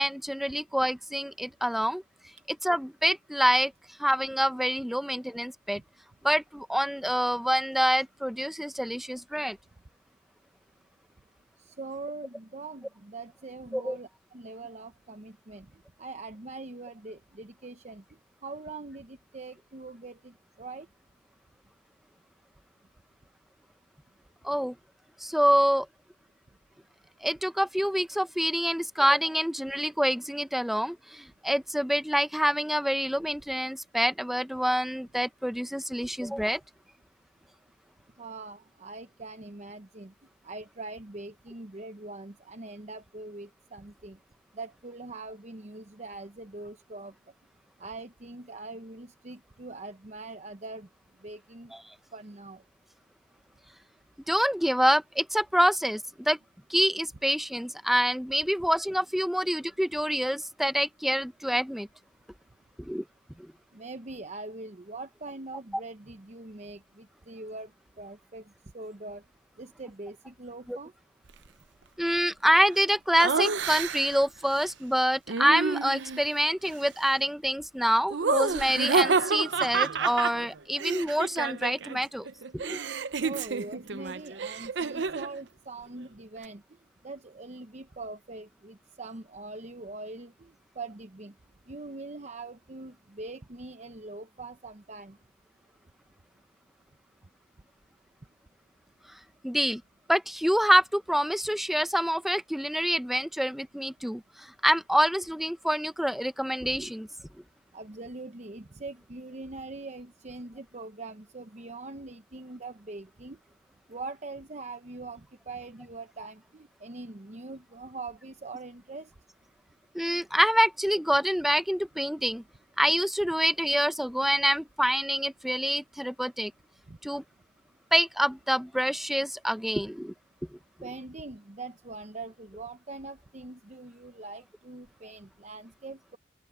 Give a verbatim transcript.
and generally coaxing it along. It's a bit like having a very low maintenance pet, but on uh, one that produces delicious bread. Sourdough, that's a whole level of commitment. I admire your de- dedication. How long did it take to get it right? Oh, so it took a few weeks of feeding and discarding and generally coaxing it along. It's a bit like having a very low maintenance pet, but one that produces delicious bread. Ah, I can imagine. I tried baking bread once and end up with something that could have been used as a doorstop. I think I will stick to admire other baking for now. Don't give up, it's a process. The key is patience and maybe watching a few more YouTube tutorials that I care to admit. Maybe I will. What kind of bread did you make with your perfect sourdough? Just a basic loaf? Mm, I did a classic country loaf first, but I'm uh, experimenting with adding things now rosemary and sea salt, or even more sun Cut it, dried cut. tomatoes. It's Oh, too much. rosemary and sea salt sound divine. That will be perfect with some olive oil for dipping. You will have to bake me a loaf sometime. Deal. But you have to promise to share some of your culinary adventure with me too. I'm always looking for new cr- recommendations. Absolutely, it's a culinary exchange program. So beyond eating the baking, what else have you occupied your time? Any new hobbies or interests? Hmm, I have actually gotten back into painting. I used to do it years ago and I'm finding it really therapeutic to pick up the brushes again. Painting, that's wonderful. What kind of things do you like to paint? Landscapes,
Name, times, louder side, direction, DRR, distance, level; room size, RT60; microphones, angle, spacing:
voice 1, 0.0-2.0 2.5-3.7 4.0-5.8 6.2-9.6 13.7-14.0 24.4-24.8 25.2-25.9 27.2-36.6 51.7-51.8 54.3-56.4 56.7-61.9 62.8-63.0 63.4-63.5 70.7-70.8 72.0-82.3 82.5-82.8 99.1-99.8 100.1-107.1 119.9-122.4 122.8-126.5 127.0-127.2 127.9-130.1, equal, ahead, 0.7 m, -26 dB
voice 2, 11.6-15.7 16.0-18.0 18.4-20.9 38.2-40.1 40.4-44.2 44.5-47.1 47.8-50.9 51.2-51.7 52.1-52.6 63.7-67.7 68.0-68.5 68.7-69.2 69.6-70.9 83.2-86.6 87.0-91.3 91.7-95.2 107.7-113.4 113.9-119.1 126.9-127.0 130.8-136.2, right 3 dB, 40° right, 0.9 m, -42 dB
Laughter, 73.2-74.2 75.3-76.3 78.1-82.0 82.2-85.3, right 5 dB, 75° right, 0.7 m, -29 dB
open air
head